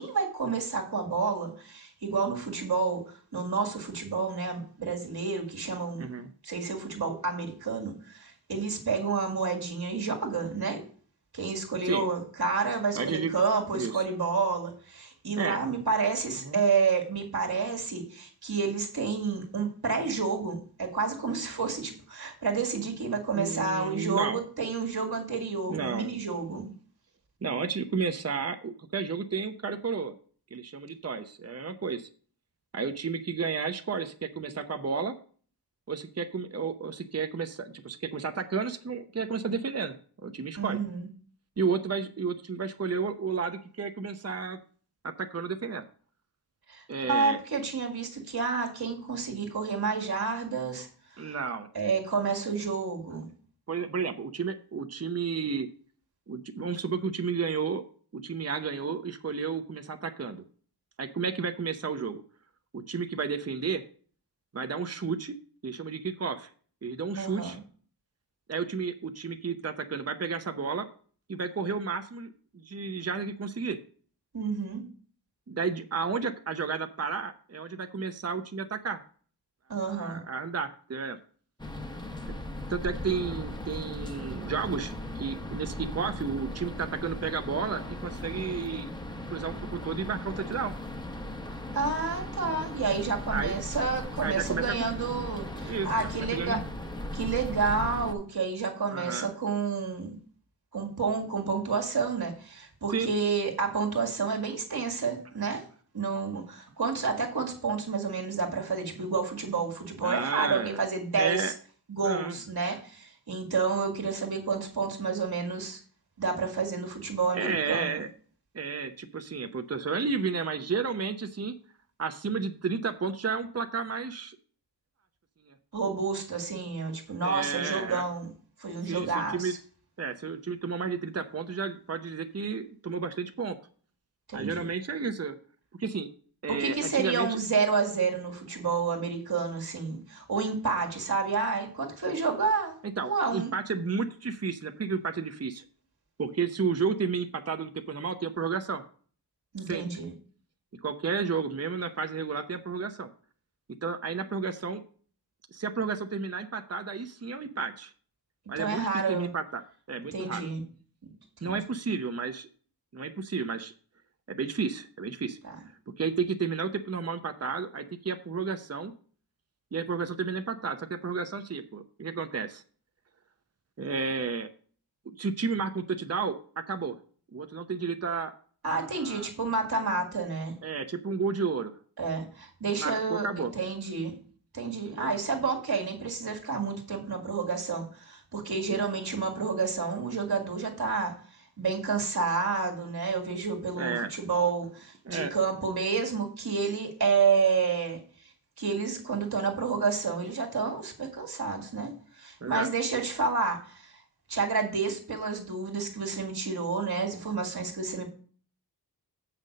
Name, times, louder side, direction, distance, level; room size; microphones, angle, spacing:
voice 1, 0.0-6.1 6.4-10.9 11.3-26.7 40.6-41.1 46.7-50.9 51.2-51.4 51.7-53.3 67.2-67.6 74.3-74.9 79.7-80.2 91.7-96.6 97.1-100.2 100.7-105.7 105.9-111.5 111.9-115.8 116.2-118.0 125.7-128.3 128.6-129.6 134.3-134.7 136.5-142.8 143.0-143.5 149.5-150.1 158.5-159.3 160.1-160.6 161.0-161.1 161.4-161.6 178.6-180.6 182.0-184.2 184.5-198.0 198.6-204.0 204.3-208.1, right 5 dB, 70° right, 2.0 m, -29 dB
voice 2, 6.0-6.3 11.8-12.1 13.0-13.3 13.7-14.0 15.4-15.6 16.4-16.6 23.4-24.4 25.7-26.2 26.5-26.7 27.4-30.2 30.5-32.1 32.7-35.1 35.9-40.0 40.2-40.8 41.6-44.6 45.0-45.8 46.9-47.4 51.2-51.7 53.7-55.7 56.3-57.8 58.1-60.4 61.0-62.2 62.7-63.8 64.5-65.4 65.6-66.5 66.8-67.6 68.5-70.9 71.3-73.8 75.5-79.0 79.9-81.2 82.7-88.9 89.3-90.7 93.3-93.5 94.2-94.9 95.6-96.6 98.9-99.3 102.9-103.1 110.0-110.8 111.2-111.5 112.0-112.4 117.3-118.1 118.5-121.6 122.0-124.4 125.5-125.6 127.2-128.1 128.8-129.5 130.0-133.6 134.3-135.4 135.8-136.1 136.4-137.4 142.8-145.6 146.2-148.8 149.7-149.8 150.8-153.1 153.8-154.8 155.5-157.9 158.5-159.6 159.9-160.5 161.4-162.5 162.9-163.7 164.3-165.4 166.0-168.9 169.7-172.6 173.8-174.5 175.1-177.0 177.3-178.3 179.0-179.3 180.6-181.7 182.8-183.5 184.9-185.1 188.7-188.9 193.8-194.1 195.0-195.3 202.4-202.7, right 5 dB, 40° right, 0.8 m, -32 dB
sound 1, 81.6-98.1, left 1 dB, 10° left, 1.0 m, -38 dB
7.9 x 5.9 x 5.2 m
wide cardioid pair, 100°, 39 cm